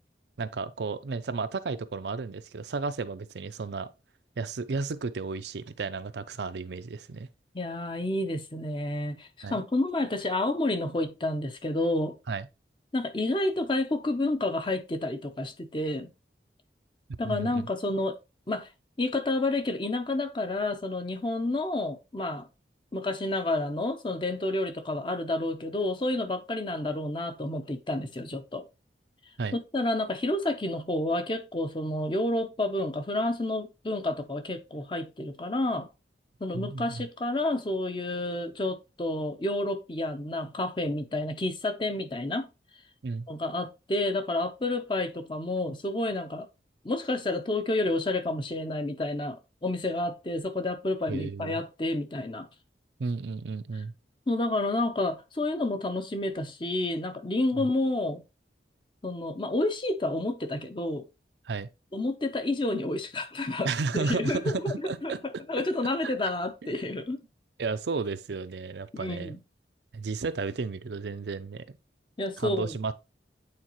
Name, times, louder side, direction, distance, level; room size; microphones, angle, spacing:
voice 1, 0.4-3.9 4.4-7.3 9.4-9.6 12.3-12.5 17.2-17.7 29.4-29.6 36.5-37.1 43.0-43.3 51.1-51.6 53.0-53.9 57.5-57.7 61.5-61.7 63.6-65.2 66.0-66.1 66.6-66.7 67.6-69.4 69.9-71.8 72.4-72.9, right 4 dB, 70° right, 0.5 m, -33 dB
voice 2, 7.5-12.2 12.9-16.1 17.2-18.2 18.5-18.7 19.0-22.5 22.9-28.6 29.7-35.9 36.4-42.5 43.3-46.5 46.8-52.5 54.3-58.2 59.0-61.0 61.9-65.1 65.5-67.2 68.9-69.4 72.2-72.8, left 2 dB, 25° left, 0.7 m, -30 dB
8.7 x 4.0 x 3.0 m
head